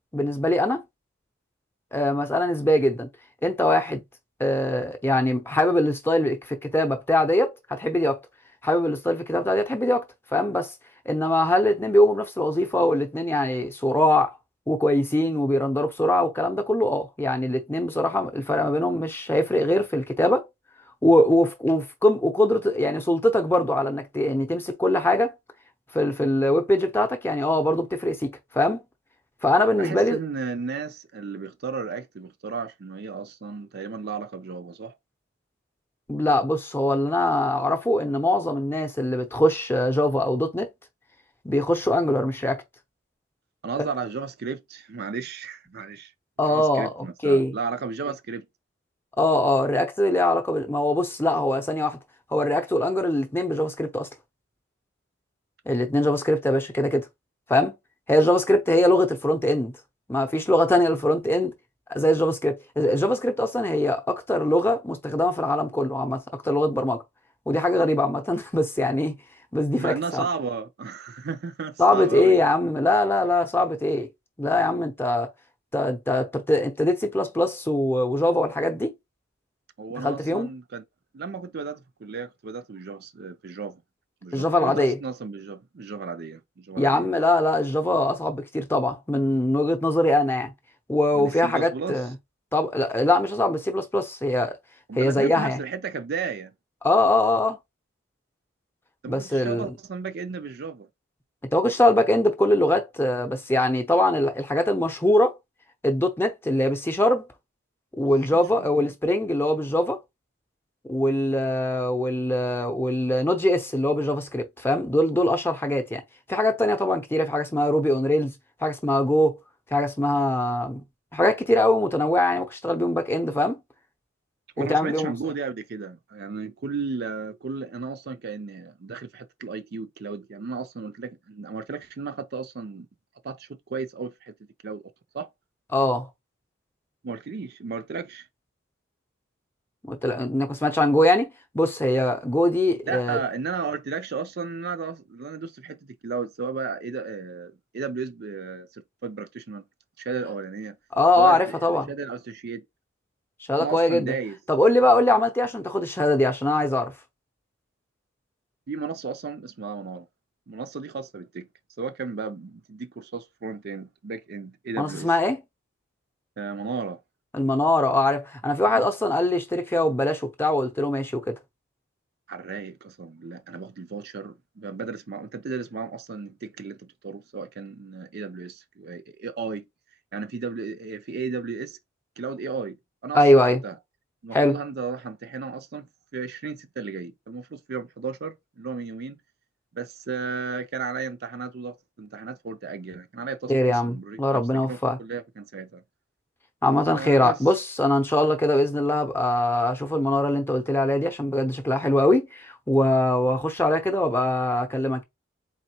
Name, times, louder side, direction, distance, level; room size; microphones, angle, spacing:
voice 1, 0.1-0.8 1.9-3.1 3.4-4.0 4.4-8.2 8.6-10.0 10.3-10.7 11.1-14.3 14.7-20.4 21.0-25.3 25.9-28.3 28.5-28.8 29.4-30.2 36.1-40.7 41.4-42.6 46.4-47.5 49.2-52.0 52.3-54.1 55.7-57.1 57.5-57.7 58.1-59.7 60.1-61.5 61.9-66.2 66.4-67.0 67.5-69.1 69.5-70.3 71.8-74.1 74.4-75.3 75.7-78.9 80.0-80.5 84.3-85.0 86.8-90.5 90.9-92.1 92.5-94.5 95.0-95.6 96.8-97.6 99.1-99.6 101.5-105.3 105.8-107.3 107.9-110.0 110.9-116.0 116.3-118.3 118.6-119.3 119.7-120.8 121.1-123.6 124.6-125.1 135.7-136.1 139.8-141.3 141.5-143.2 151.0-151.9 153.5-154.1 154.5-156.9 164.8-165.4 167.3-171.3 183.1-183.6 184.3-184.6 193.5-195.0 196.6-205.0, left 1 dB, 10° left, 0.7 m, -22 dB
voice 2, 29.8-35.0 43.6-46.1 46.4-48.5 69.8-72.4 79.8-80.8 81.1-83.8 84.2-87.1 91.1-92.0 94.9-96.5 99.0-100.9 108.3-108.9 124.6-132.9 133.2-134.3 134.6-134.8 135.1-135.3 137.0-138.3 142.9-149.7 150.0-150.8 151.2-151.6 151.9-152.7 153.6-154.4 158.7-160.1 160.5-161.5 161.8-165.1 166.4-167.0 168.7-168.8 172.3-179.7 180.1-181.8 182.2-183.8 184.2-189.2 189.7-195.8 196.9-197.4, right 5 dB, 55° right, 0.5 m, -34 dB
4.2 x 3.0 x 2.9 m
head